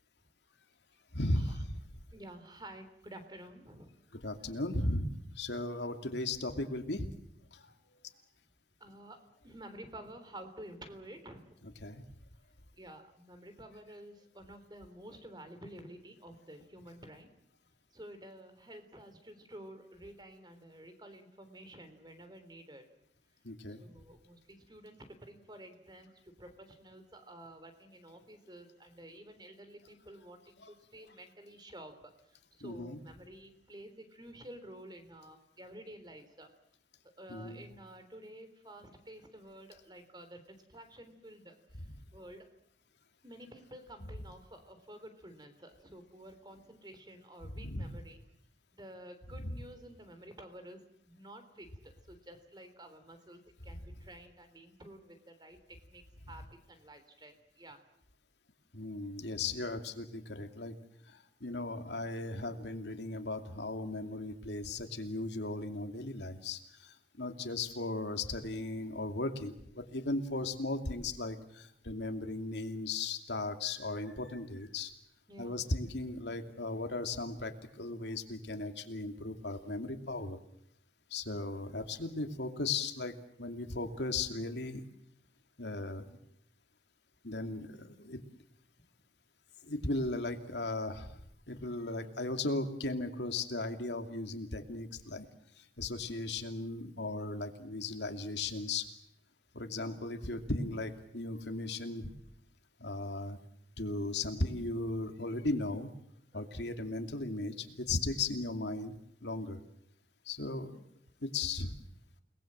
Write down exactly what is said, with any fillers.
Yeah, hi, good afternoon. Good afternoon. So, our today's topic will be Uh, Memory power, how to improve it? okay. Yeah, memory power is one of the most valuable ability of the human brain. So it uh, helps us to store, retain, and uh, recall information whenever needed. Okay. So mostly students preparing for exams, to professionals uh, working in offices, and uh, even elderly people wanting to stay mentally sharp. So Mm-hmm. memory plays a crucial role in uh, everyday lives. Uh, uh, in Mm-hmm. uh, today fast-paced world, like uh, the distraction-filled world, many people complain of uh, forgetfulness, uh, so poor concentration or weak memory. The good news in the memory power is not fixed. So just like our muscles, it can be trained and improved with the right techniques, habits, and lifestyle. Yeah. Mm, yes, you're absolutely correct. Like, you know, I have been reading about how memory plays such a huge role in our daily lives, not just for studying or working, but even for small things like remembering names, tasks, or important dates. I Yeah. was thinking, like, uh, what are some practical ways we can actually improve our memory power? So absolutely focus, like when we focus really, uh, then uh, it it will like uh, it will like I also came across the idea of using techniques like association or like visualizations. For example, if you think like new information uh, to something you already know or create a mental image, it sticks in your mind longer. So it's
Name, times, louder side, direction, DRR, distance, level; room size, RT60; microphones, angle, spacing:
voice 1, 1.1-1.7 4.2-7.1 7.5-7.6 11.8-12.0 23.4-23.8 30.6-30.7 32.6-33.0 37.3-37.6 41.8-41.9 47.6-47.9 49.4-49.5 58.7-60.7 61.0-74.9 75.4-80.4 81.1-83.1 83.4-84.8 85.6-86.2 87.2-88.2 89.6-91.2 91.5-95.3 95.6-98.9 99.5-102.1 102.8-103.4 103.8-105.9 106.3-109.6 110.3-110.8 111.2-111.7, left 2 dB, 75° left, 6 dB, 2.6 m, -37 dB
voice 2, 2.1-3.9 8.8-9.2 9.4-11.4 12.8-17.3 17.9-22.9 23.7-36.5 37.2-42.5 43.2-48.2 48.7-57.8 75.3-75.6 99.9-100.0 106.3-106.7, right 1 dB, 25° right, 9 dB, 3.5 m, -51 dB
29.5 x 20.5 x 7.6 m, 0.73 s
head